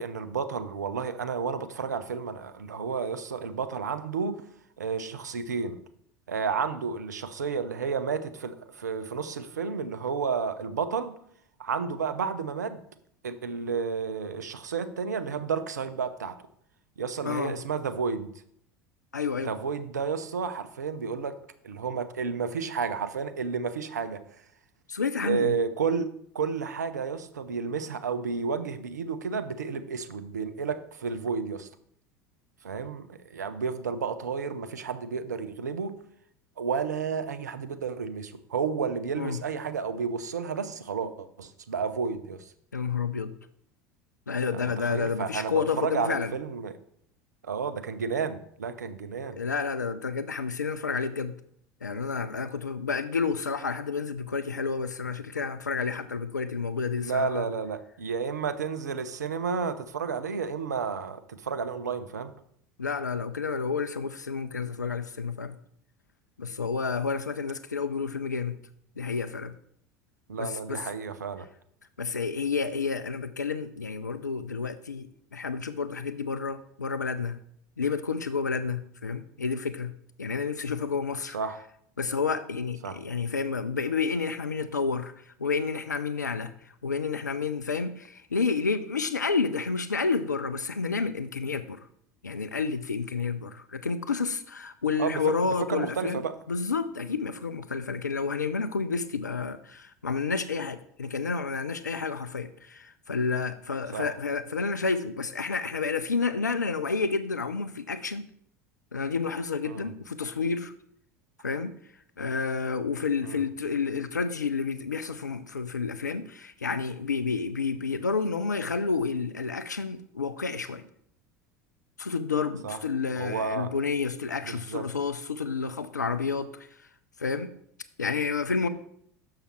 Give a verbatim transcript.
ان البطل، والله انا وانا بتفرج على الفيلم انا اللي هو يس البطل عنده آه، شخصيتين. آه، عنده الشخصيه اللي هي ماتت في ال- في في نص الفيلم اللي هو البطل. عنده بقى بعد ما مات ال- ال- الشخصيه التانيه اللي هي الدارك سايد بقى بتاعته، يس اللي هي اه، اسمها ذا فويد. ايوه ذا ايوه. فويد ده يس حرفيا بيقول لك اللي هو ما اللي ما فيش حاجه، حرفيا اللي ما فيش حاجه. سمعت عنه. آه، كل كل حاجة يا اسطى بيلمسها أو بيوجه بإيده كده بتقلب أسود، بينقلك في الفويد يا اسطى. فاهم يعني؟ بيفضل بقى طاير، مفيش حد بيقدر يغلبه ولا أي حد بيقدر يلمسه. هو اللي بيلمس اه، أي حاجة أو بيبص لها بس خلاص بقى فويد يا اسطى. يا نهار ابيض. لا ده أنت ده ده, ده, متخيل؟ ده مفيش فأنا قوه تقف بتفرج قدامه على فعلا. الفيلم. اه ده كان جنان، لا كان لا جنان. لا، ده انت بجد حمسني اتفرج عليه بجد. يعني انا انا كنت باجله الصراحه لحد ما ينزل بكواليتي حلوه، بس انا شكلي كده هتفرج عليه حتى بالكواليتي الموجوده دي لا لا الصراحه. لا لا، يا إما تنزل السينما تتفرج عليه يا إما تتفرج عليه أونلاين، فاهم؟ لا لا، لو كده لو هو لسه موجود في السينما ممكن انزل اتفرج عليه في السينما فعلا. بس هو هو انا سمعت ان ناس كتير قوي بيقولوا الفيلم جامد، دي حقيقه فعلا. لا بس لا، دي بس حقيقة فعلا. بس هي هي انا بتكلم يعني برضو دلوقتي احنا بنشوف برضو الحاجات دي بره بره بلدنا، ليه ما تكونش جوه بلدنا؟ فاهم؟ هي دي الفكره. يعني انا نفسي اشوفها جوه مصر. صح بس هو يعني صح. يعني فاهم، ب- بما ان احنا عاملين نتطور، وبما ان احنا عاملين نعلى، وبما ان احنا عاملين فاهم، ليه ليه مش نقلد؟ احنا مش نقلد بره، بس احنا نعمل امكانيات بره. يعني نقلد في امكانيات بره، لكن القصص اه بف- والحوارات بفكرة مختلفة والافلام بقى. بالظبط اكيد من افكار مختلفه، لكن لو هنعملها كوبي بيست يبقى ما عملناش اي حاجه، يعني كاننا ما عملناش اي حاجه حرفيا. فال... ف... ف... ف... صح فده اللي انا شايفه. بس احنا احنا بقينا في نقله نوعيه جدا عموما في الاكشن. أنا دي ملاحظها جدا، مم. وفي التصوير فاهم. آه وفي ال... في مم. الت- ال- الاستراتيجي اللي بي- بيحصل في, في, في الافلام. يعني بي... بي... بي... بيقدروا ان هم يخلوا ال... الاكشن واقعي شويه. صوت الضرب، صوت ال- صح هو البنيه، صوت الاكشن، صوت بالظبط. الرصاص، صوت ال- خبط العربيات. فاهم؟ يعني فيلم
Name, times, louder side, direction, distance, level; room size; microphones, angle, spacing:
voice 1, 0.0-4.4 4.8-5.8 6.3-11.1 11.6-12.8 13.2-16.3 17.0-18.3 19.4-21.4 21.6-24.2 25.2-26.1 26.3-31.7 32.6-36.0 36.6-42.5 44.5-46.7 47.4-49.4 57.0-62.3 70.3-71.5 81.3-81.6 82.8-83.0 95.0-95.2 95.7-96.3 103.9-104.1 109.6-109.9 113.2-113.4 122.6-122.8 123.2-123.7 124.4-124.9, right 5 dB, 80° right, 0.6 m, -31 dB
voice 2, 17.2-17.6 19.1-19.5 24.9-25.6 39.2-39.4 42.7-43.3 44.3-46.3 49.4-51.3 51.8-57.5 62.8-65.5 66.4-68.6 69.0-69.5 70.4-70.9 72.0-77.4 77.8-79.9 80.2-81.4 82.0-86.5 86.8-91.9 92.2-96.2 96.5-108.3 108.9-110.7 111.4-111.7 112.2-120.9 122.0-126.6 127.2-127.5 128.0-128.7, left 5 dB, 85° left, 0.4 m, -30 dB
6.8 x 5.7 x 4.3 m
figure-of-eight pair, 75°, 9 cm